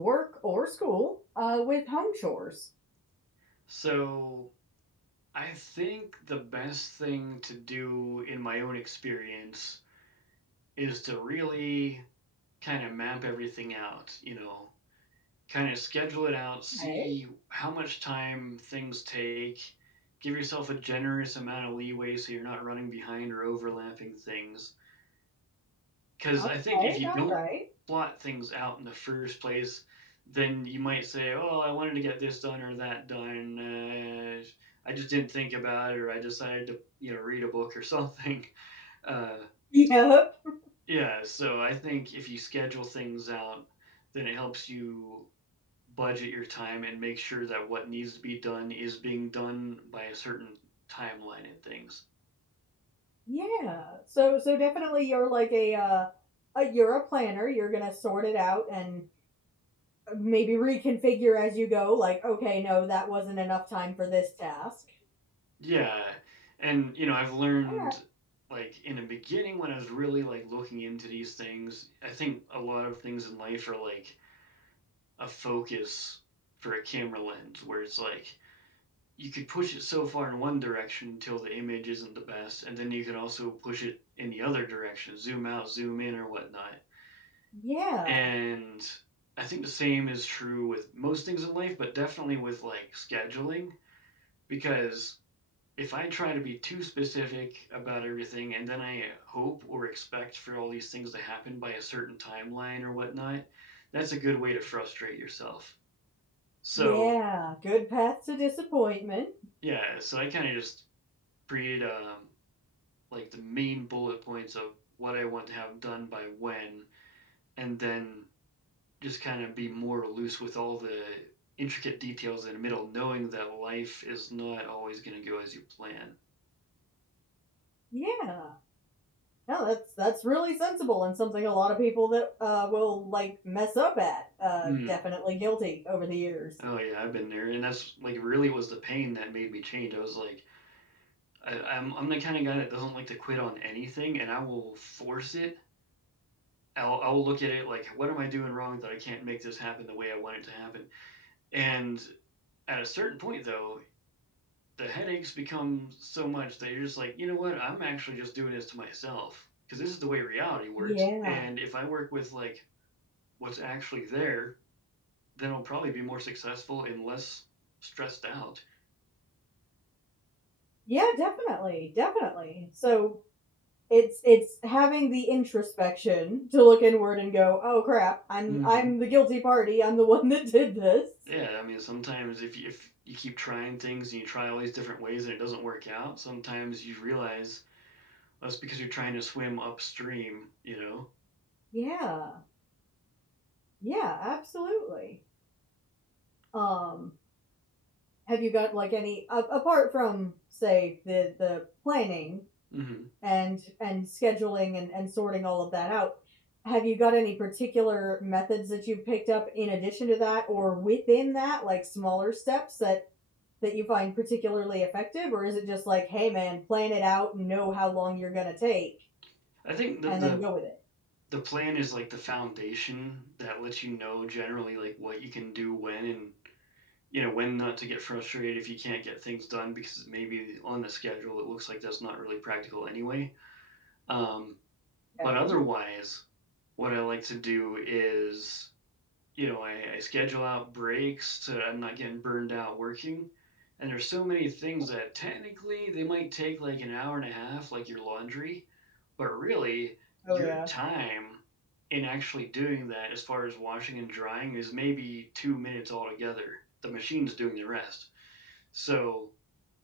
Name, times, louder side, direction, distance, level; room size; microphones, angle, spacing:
voice 1, 0.0-2.7 16.8-17.1 26.4-27.6 39.7-40.5 53.3-56.1 56.5-59.0 60.1-64.7 67.7-67.9 87.5-88.2 106.8-109.3 127.9-128.5 129.5-136.5 160.8-161.4 170.9-173.2 173.9-181.0 191.7-192.4 193.8-195.2 196.5-197.1 198.3-200.3 200.6-202.4 203.2-206.1 206.6-213.0 213.6-218.9 220.1-220.6 235.2-235.3 250.3-250.7, equal, 5° left, 1.5 m, -27 dB
voice 2, 3.7-4.4 5.3-10.1 10.8-12.0 12.6-14.7 15.5-19.7 20.2-25.0 26.2-27.4 27.9-39.5 40.9-45.2 46.0-50.5 50.9-52.0 65.6-68.0 68.5-74.5 75.2-76.2 76.6-78.6 79.2-83.9 84.2-87.3 88.0-89.0 89.4-94.0 94.5-95.1 95.8-105.7 106.6-107.1 109.6-110.7 111.5-112.3 113.1-114.7 115.0-117.2 117.6-118.2 119.0-121.3 121.6-126.1 134.6-135.0 136.6-140.8 141.4-145.5 146.8-152.1 152.7-153.8 154.8-160.9 161.2-162.5 163.4-164.5 165.4-167.4 167.8-168.5 178.5-178.9 181.3-191.0 202.7-203.1 219.6-220.4 221.3-226.3 227.1-233.8 234.1-234.5 235.2-236.2 236.8-238.7 239.4-243.2 243.8-248.6 249.2-249.9 250.2-251.4 251.9-259.3, right 2 dB, 40° right, 2.0 m, -34 dB
5.4 x 3.7 x 2.6 m
wide cardioid pair, 55°, 39 cm